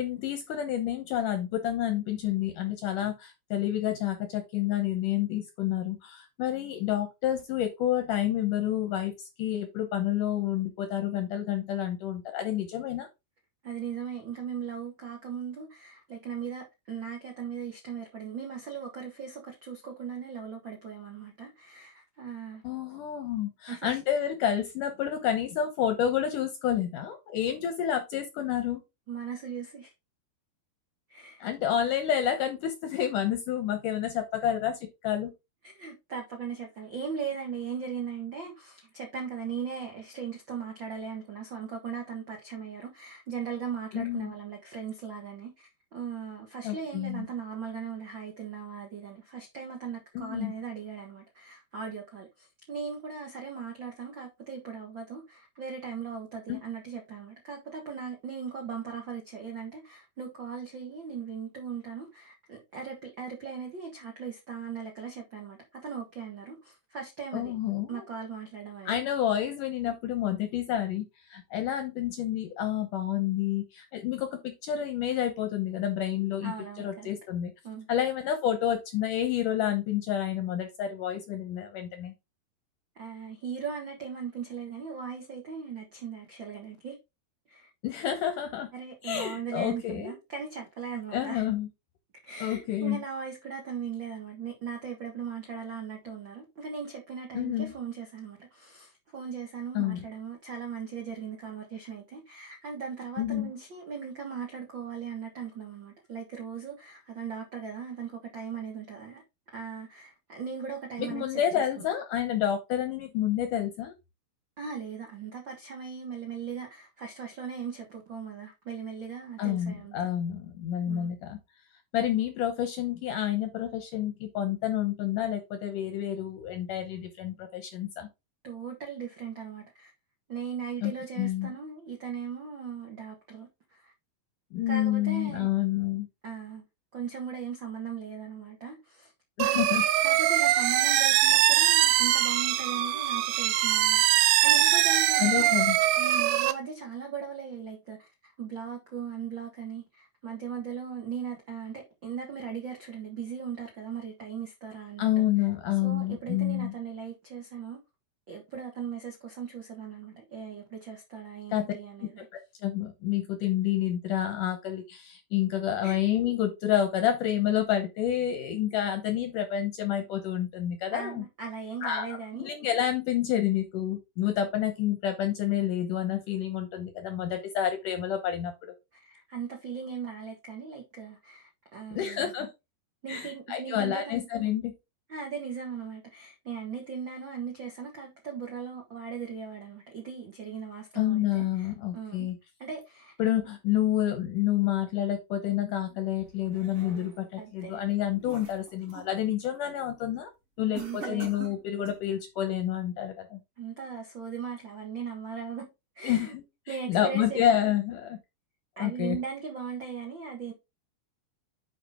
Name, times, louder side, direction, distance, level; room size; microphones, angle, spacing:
voice 1, 0.0-9.1 9.4-13.1 22.6-28.8 31.4-35.3 43.9-44.3 46.6-47.3 50.2-50.5 56.5-56.6 67.3-68.0 68.9-77.5 77.9-82.1 87.8-88.7 89.0-90.1 91.1-91.7 92.4-93.0 97.4-97.7 99.8-100.0 103.2-103.5 111.0-113.9 119.4-121.4 121.9-128.1 130.8-130.9 131.2-131.5 134.5-136.1 139.4-139.9 145.2-145.8 155.0-156.7 161.5-161.7 162.0-171.2 171.8-172.1 172.4-178.7 181.9-182.5 183.1-184.7 191.0-192.4 193.2-200.3 200.6-203.4 206.0-206.4 206.9-208.2 208.8-209.2, left 11 dB, 70° left, 2.1 m, -29 dB
voice 2, 13.6-22.6 23.7-24.0 29.1-29.9 31.1-31.4 35.6-67.5 67.9-69.0 76.4-77.1 77.6-77.9 82.9-87.0 87.5-87.7 88.7-91.4 92.2-109.2 109.5-111.4 111.8-111.9 114.6-120.0 120.8-121.1 128.4-129.9 130.3-133.9 134.7-135.5 136.2-136.6 136.9-139.1 139.4-139.6 140.0-145.5 146.0-148.0 148.2-155.2 155.8-157.8 158.3-162.3 165.8-166.0 170.9-172.5 178.9-182.3 183.0-184.2 185.1-192.3 192.6-193.1 197.4-197.8 200.7-201.4 203.6-205.7 205.9-206.4 206.7-207.4 208.8-210.5, right 7 dB, 70° right, 1.1 m, -38 dB
sound 1, 139.4-146.5, right 14 dB, 90° right, 2.9 m, -22 dB
sound 2, 196.2-197.3 197.8-199.2 199.5-199.9 200.7-202.1, right 4 dB, 40° right, 2.9 m, -45 dB
10.0 x 4.8 x 3.5 m
omnidirectional pair, 4.8 m